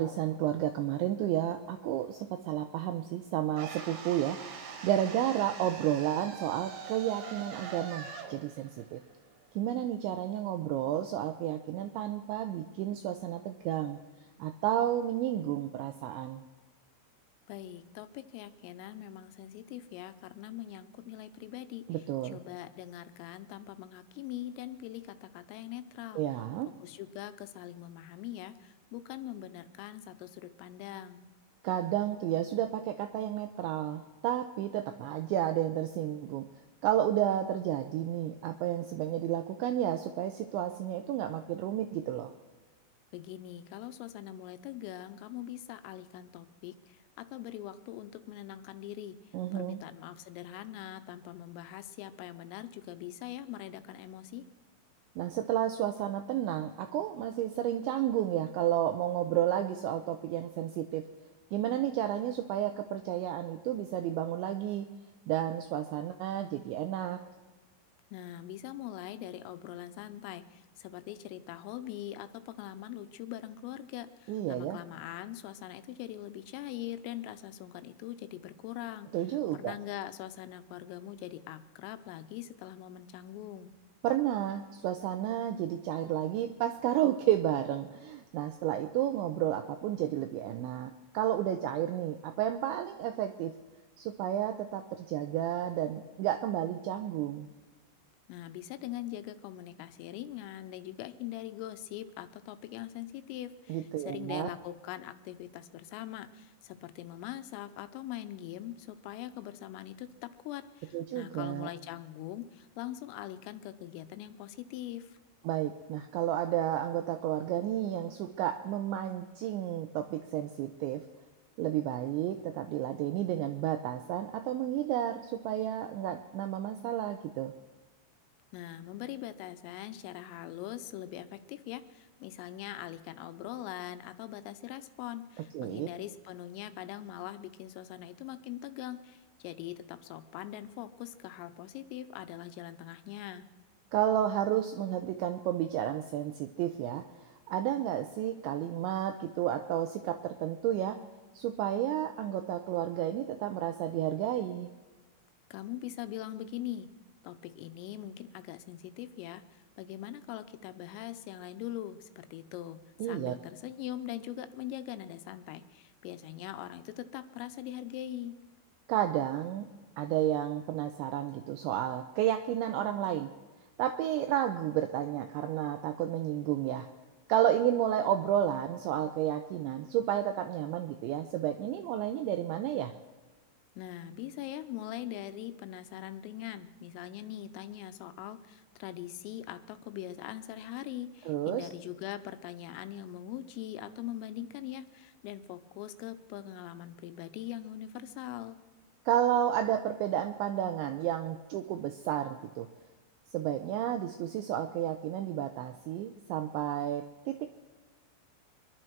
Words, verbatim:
Arisan keluarga kemarin tuh ya, aku sempat salah paham sih sama sepupu ya. Gara-gara obrolan soal keyakinan agama jadi sensitif. Gimana nih caranya ngobrol soal keyakinan tanpa bikin suasana tegang atau menyinggung perasaan? Baik, topik keyakinan memang sensitif ya karena menyangkut nilai pribadi. Betul. Coba dengarkan tanpa menghakimi dan pilih kata-kata yang netral. Ya. Fokus juga ke saling memahami ya, bukan membenarkan satu sudut pandang. Kadang tuh ya sudah pakai kata yang netral, tapi tetap aja ada yang tersinggung. Kalau udah terjadi nih, apa yang sebaiknya dilakukan ya supaya situasinya itu nggak makin rumit gitu loh. Begini, kalau suasana mulai tegang, kamu bisa alihkan topik atau beri waktu untuk menenangkan diri. Mhm. Permintaan maaf sederhana tanpa membahas siapa yang benar juga bisa ya meredakan emosi. Nah setelah suasana tenang, aku masih sering canggung ya kalau mau ngobrol lagi soal topik yang sensitif. Gimana nih caranya supaya kepercayaan itu bisa dibangun lagi dan suasana jadi enak? Nah, bisa mulai dari obrolan santai, seperti cerita hobi atau pengalaman lucu bareng keluarga. Iya ya, Lama-kelamaan, suasana itu jadi lebih cair dan rasa sungkan itu jadi berkurang. betul juga. Pernah nggak suasana keluargamu jadi akrab lagi setelah momen canggung? Pernah suasana jadi cair lagi pas karaoke bareng. Nah setelah itu ngobrol apapun jadi lebih enak. Kalau udah cair nih, apa yang paling efektif supaya tetap terjaga dan nggak kembali canggung? Nah, bisa dengan jaga komunikasi ringan dan juga hindari gosip atau topik yang sensitif. Gitu Sering deh ya. lakukan aktivitas bersama, seperti memasak atau main game, supaya kebersamaan itu tetap kuat. Betul Nah, juga. kalau mulai canggung, langsung alihkan ke kegiatan yang positif. Baik, nah kalau ada anggota keluarga nih yang suka memancing topik sensitif, lebih baik tetap diladeni dengan batasan atau menghindar supaya nggak nambah masalah gitu. Nah, memberi batasan secara halus lebih efektif ya. Misalnya alihkan obrolan atau batasi respon. Oke. Menghindari sepenuhnya kadang malah bikin suasana itu makin tegang. Jadi tetap sopan dan fokus ke hal positif adalah jalan tengahnya. Kalau harus menghentikan pembicaraan sensitif ya, ada nggak sih kalimat gitu atau sikap tertentu ya supaya anggota keluarga ini tetap merasa dihargai? Kamu bisa bilang begini, topik ini mungkin agak sensitif ya. Bagaimana kalau kita bahas yang lain dulu? Seperti itu, Iya. sambil tersenyum dan juga menjaga nada santai. Biasanya orang itu tetap merasa dihargai. Kadang ada yang penasaran gitu soal keyakinan orang lain, tapi ragu bertanya karena takut menyinggung ya. Kalau ingin mulai obrolan soal keyakinan supaya tetap nyaman gitu ya, sebaiknya ini mulainya dari mana ya? Nah, bisa ya mulai dari penasaran ringan. Misalnya nih, tanya soal tradisi atau kebiasaan sehari-hari. Hindari Terus, juga pertanyaan yang menguji atau membandingkan ya, dan fokus ke pengalaman pribadi yang universal. kalau ada perbedaan pandangan yang cukup besar gitu, sebaiknya diskusi soal keyakinan dibatasi sampai titik.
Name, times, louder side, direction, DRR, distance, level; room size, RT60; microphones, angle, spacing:
voice 1, 0.0-9.0 9.6-14.0 14.4-16.4 21.9-22.4 26.2-26.7 31.6-36.5 36.8-42.3 49.3-49.8 55.2-61.1 61.5-64.9 65.3-67.2 74.3-74.8 79.1-79.8 84.0-93.6 94.0-97.5 103.7-104.5 110.9-111.7 115.4-121.0 121.6-127.5 135.5-135.9 143.9-147.0 147.5-151.0 151.3-154.7 163.0-163.3 168.9-169.7 170.0-173.3 173.8-176.9 177.3-182.9 191.3-191.7 199.1-202.7 203.3-207.6, right 12 dB, 90° right, 7 dB, 2.6 m, -31 dB
sound 1, 3.5-9.7, right 6 dB, 65° right, 2.9 m, -44 dB
voice 2, 17.5-21.8 22.3-26.2 26.8-31.3 43.1-49.2 49.5-54.5 68.1-79.1 79.5-83.7 98.3-115.2 128.5-143.5 155.5-156.9 157.2-159.4 159.8-162.8 163.1-168.3 183.8-198.6, left 13 dB, 85° left, 10 dB, 3.3 m, -42 dB
25.5 x 11.0 x 4.5 m, 1.3 s
omnidirectional pair, 6.0 m